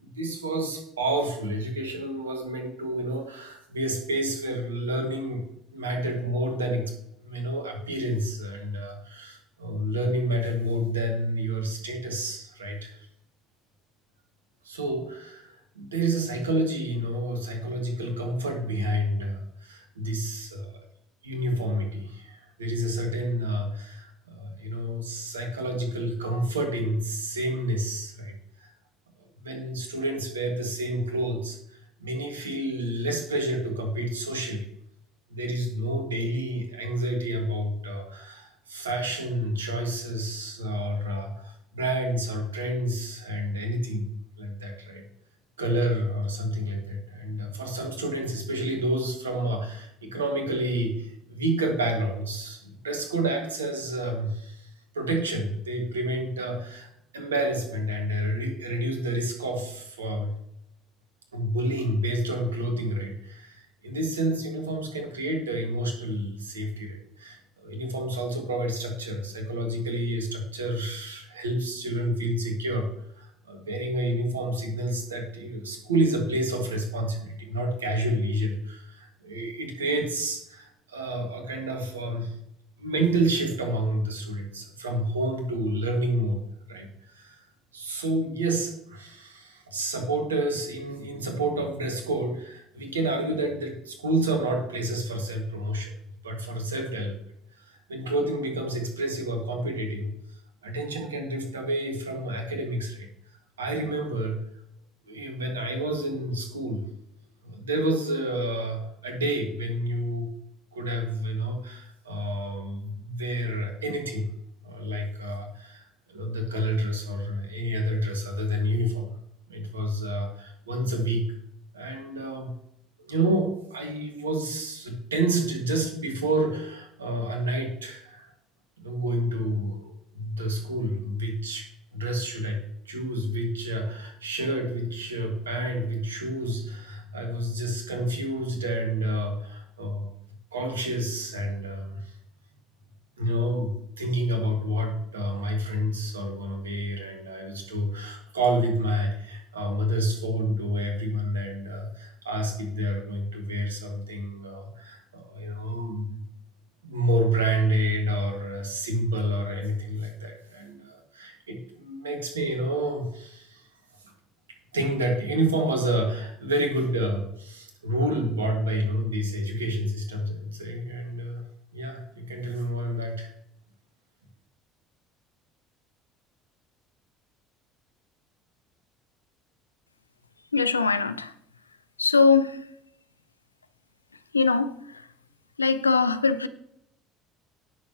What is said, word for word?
This was powerful. Education was meant to, you know, be a space where learning mattered more than ex- you know appearance, and uh, uh, learning mattered more than your status, right? So there is a psychology, you know, psychological comfort behind uh, this uh, uniformity. There is a certain uh, uh, you know psychological comfort in sameness, right? When students wear the same clothes, many feel less pressure to compete socially. There is no daily anxiety about uh, fashion choices or uh, brands or trends and anything like that, right? Color or something like that. And uh, for some students, especially those from uh, economically weaker backgrounds, dress code acts as um, protection. They prevent uh, embarrassment and uh, re- reduce the risk of um, bullying based on clothing, right? In this sense, uniforms can create uh, emotional safety, right? Uh, uniforms also provide structure. Psychologically, structure helps children feel secure. Uh, wearing a uniform signals that you know, school is a place of responsibility, not casual leisure. It creates uh, a kind of um, mental shift among the students from home to learning mode, right? So yes, supporters in in support of dress code, we can argue that, that schools are not places for self promotion, but for self development. When clothing becomes expressive or competitive, attention can drift away from academics. Right? I remember when I was in school, there was uh, a day when you could have, you know, um, wear anything uh, like uh, you know, the color dress or any other dress other than uniform. It was uh, once a week, and um, you know, I was tensed just before uh, a night, you know, going to the school. Which dress should I choose? Which uh, shirt? Which uh, pant? Which shoes? I was just confused and uh, uh, conscious, and um, you know, thinking about what uh, my friends are gonna wear, and I used to call with my uh, mother's phone to everyone and uh, ask if they are going to wear something, uh, uh, you know, more branded or uh, simple or anything like that. And uh, it makes me, you know, think that uniform was a very good uh, rule brought by, you know, these education systems, I would say. And uh, yeah, you can tell me more on that. Yeah, sure, why not? So, you know, like uh, pre- pre-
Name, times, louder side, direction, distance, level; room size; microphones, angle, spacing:
voice 1, 0.0-5.5 5.7-6.9 7.2-13.1 14.6-20.8 21.2-28.7 29.4-34.7 35.3-45.0 45.6-60.4 61.3-72.9 73.2-82.4 82.8-86.4 86.7-87.4 87.7-95.9 96.2-97.2 97.6-100.2 100.6-103.1 103.6-104.5 105.1-106.9 107.4-110.3 110.7-114.3 114.6-119.2 119.5-121.3 121.7-122.5 123.1-128.3 128.8-131.7 131.9-140.1 140.5-142.2 143.2-156.2 156.8-163.6 164.7-171.4 171.7-173.3, right 1 dB, 80° right, 2.0 m, -29 dB
voice 2, 180.5-181.3 182.0-182.6 184.3-184.7 185.6-186.5, left 4 dB, 90° left, 0.4 m, -21 dB
17.5 x 6.9 x 3.1 m
figure-of-eight pair, 60°, 0 cm